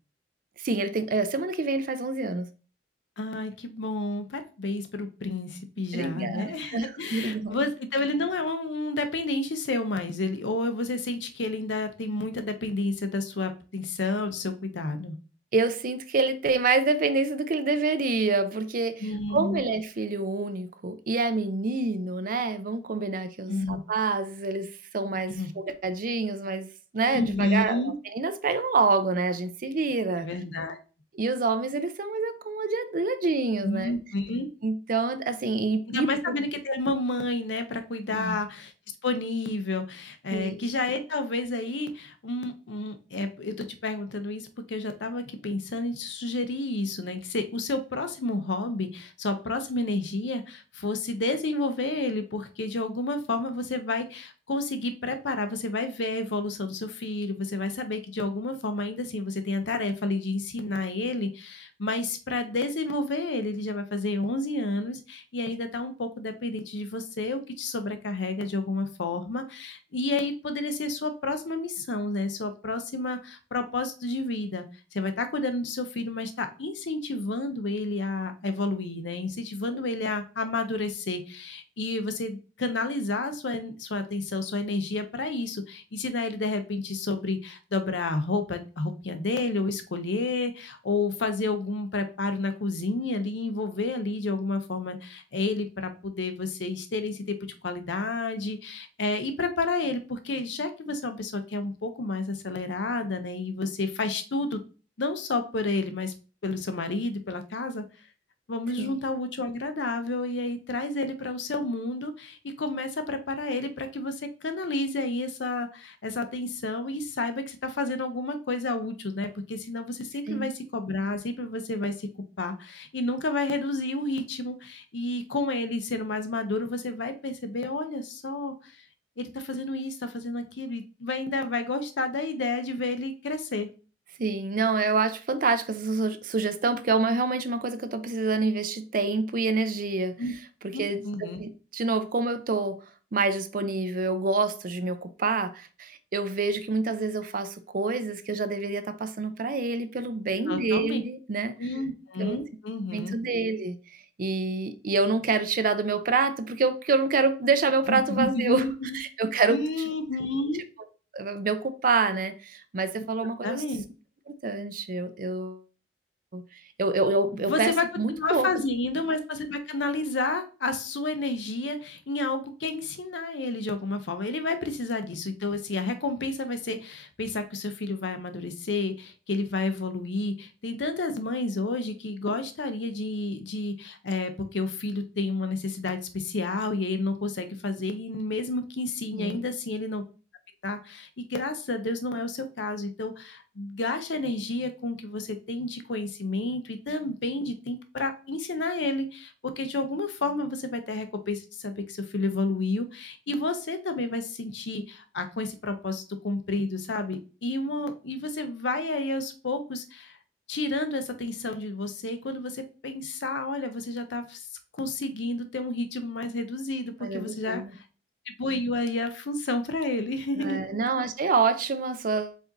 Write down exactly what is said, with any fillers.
Sim, ele tem eh, semana que vem ele faz onze anos. Ai, que bom, parabéns para o príncipe já, Obrigada. né. Voc então ele não é um um dependente seu mais, ele ou você sente que ele ainda tem muita dependência da sua atenção, do seu cuidado? Eu sinto que ele tem mais dependência do que ele deveria, porque como ele Hum. é filho único e é menino, né, vamos combinar que os Hum. rapazes eles são mais Uhum. folgadinhos, mais, né, devagar, as Uhum. meninas pegam logo, né, a gente se É vira. verdade. E os homens eles são mais acomodadinhos, né. Uhum. Então, assim, e Ainda e mais sabendo que tem uma mãe, né, para Sim. cuidar, disponível, eh, Sim. que já é talvez aí um um eh, eu estou te perguntando isso, porque eu já estava aqui pensando em te sugerir isso, né, que se o seu próximo hobby, sua próxima energia fosse desenvolver ele, porque de alguma forma você vai conseguir preparar, você vai ver a evolução do seu filho, você vai saber que de alguma forma ainda assim você tem a tarefa ali de ensinar ele, mas para desenvolver ele, ele já vai fazer onze anos e ainda está um pouco dependente de você, o que te sobrecarrega de alguma forma, e aí poderia ser sua próxima missão, né, sua próxima propósito de vida. Você vai estar cuidando do seu filho, mas está incentivando ele a evoluir, né, incentivando ele a amadurecer, e você canalizar a sua e sua atenção, sua energia para isso. Ensinar ele de repente sobre dobrar a roupa a roupinha dele ou escolher, ou fazer algum preparo na cozinha ali, envolver ali de alguma forma ele para poder vocês terem esse tempo de qualidade, eh, e preparar ele, porque já que você é uma pessoa que é um pouco mais acelerada, né, e você faz tudo, não só por ele, mas pelo seu marido e pela casa, vamos Sim. juntar o útil ao agradável e aí traz ele para o seu mundo e começa a preparar ele para que você canalize aí essa essa atenção e saiba que você está fazendo alguma coisa útil, né, porque senão você sempre vai Sim. se cobrar, sempre você vai se culpar e nunca vai reduzir o ritmo, e com ele sendo mais maduro você vai perceber: "Olha só, ele está fazendo isso, está fazendo aquilo", e vai ainda vai gostar da ideia de ver ele crescer. Sim, não, eu acho fantástica essa su sugestão, porque é uma realmente uma coisa que eu estou precisando investir tempo e energia, Uhum, porque, uhum. assim, de novo, como eu estou mais disponível, eu gosto de me ocupar, eu vejo que muitas vezes eu faço coisas que eu já deveria estar passando para ele, pelo bem Totalmente. dele, né, pelo Uhum, uhum. desenvolvimento dele. E e eu não quero tirar do meu prato, porque eu porque eu não quero deixar meu prato vazio, eu quero ti Uhum. tipo, me ocupar, né. Mas você falou uma coisa super Exatamente. importante, eu eu eu eu eu eu Você peço vai muito continuar pouco. fazendo, mas você vai canalizar a sua energia em algo que é ensinar ele de alguma forma, ele vai precisar disso, então assim, a recompensa vai ser pensar que o seu filho vai amadurecer, que ele vai evoluir. Tem tantas mães hoje que gostaria de de eh, porque o filho tem uma necessidade especial e aí ele não consegue fazer e mesmo que ensine, Sim. ainda assim ele não adaptar, e graças a Deus não é o seu caso, então gaste a energia com o que você tem de conhecimento e também de tempo para ensinar ele, porque de alguma forma você vai ter a recompensa de saber que seu filho evoluiu, e você também vai se sentir, ah, com esse propósito cumprido, sabe. E uma e você vai aí aos poucos tirando essa tensão de você e quando você pensar, olha, você já está s conseguindo ter um ritmo mais reduzido, porque você já distribuiu aí a função para ele. É, não, achei ótima a sua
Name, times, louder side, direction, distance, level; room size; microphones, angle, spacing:
voice 1, 0.6-2.5 5.9-7.6 15.5-30.3 31.1-33.9 34.6-36.3 38.1-38.4 40.3-40.6 108.8-109.0 120.3-120.5 134.2-140.1 140.6-142.8 143.1-151.5 152.2-152.4 152.9-153.8 154.2-158.6 158.9-159.6 161.1-163.6 164.3-165.6 166.3-168.5 189.1-189.4 217.0-217.7 220.4-222.4, right 3 dB, 50° right, 0.5 m, -27 dB
voice 2, 3.2-15.2 19.0-19.6 23.5-23.8 25.3-25.5 27.1-27.9 30.2-30.8 33.6-34.5 35.9-38.7 39.0-74.6 74.9-104.6 105.0-106.1 106.4-107.8 108.5-122.1 122.4-128.7 129.2-133.7 140.2-140.3 140.7-141.4 150.5-151.0 151.6-153.1 157.9-159.0 159.5-160.6 163.4-163.8 167.4-167.9 168.1-190.0 190.6-210.2 210.5-214.4 214.7-217.8 218.4-220.6, left 2 dB, 90° left, 0.6 m, -30 dB
4.8 x 2.6 x 3.9 m
head